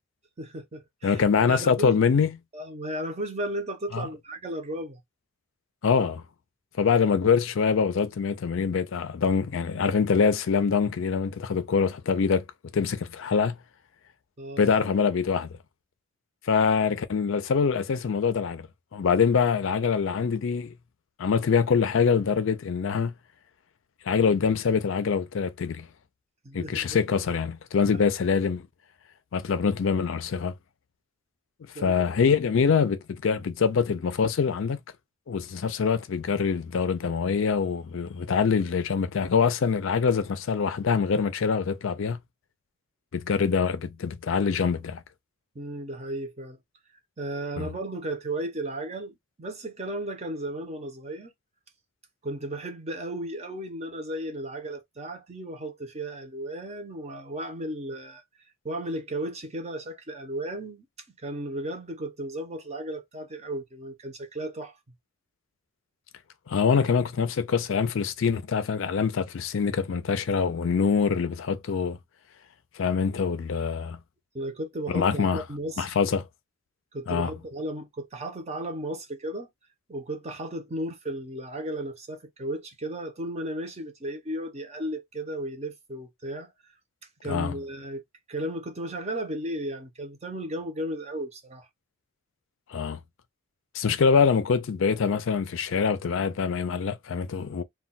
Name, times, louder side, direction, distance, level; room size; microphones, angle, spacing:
voice 1, 0.4-1.9 2.5-5.0 14.4-14.8 26.4-27.0 27.9-28.0 31.7-32.0 45.5-46.6 47.2-51.3 52.2-58.2 58.6-60.9 61.2-64.7 74.3-76.0 76.9-79.5 79.9-86.5 87.2-88.0 88.3-91.7, right 1 dB, 30° right, 0.6 m, -35 dB
voice 2, 1.0-2.3 3.9-4.1 5.8-6.2 6.8-12.4 12.7-13.6 14.6-15.5 16.5-18.7 18.9-20.7 21.2-23.1 24.1-25.9 26.5-28.7 29.3-30.5 31.8-34.8 35.3-42.2 43.1-45.0 47.6-47.7 66.5-72.0 72.8-74.0 74.9-75.4 75.8-76.3 77.1-77.3 87.3-87.6 92.7-93.0 93.7-97.6, left 6 dB, 60° left, 0.4 m, -24 dB
2.2 x 2.2 x 3.9 m
head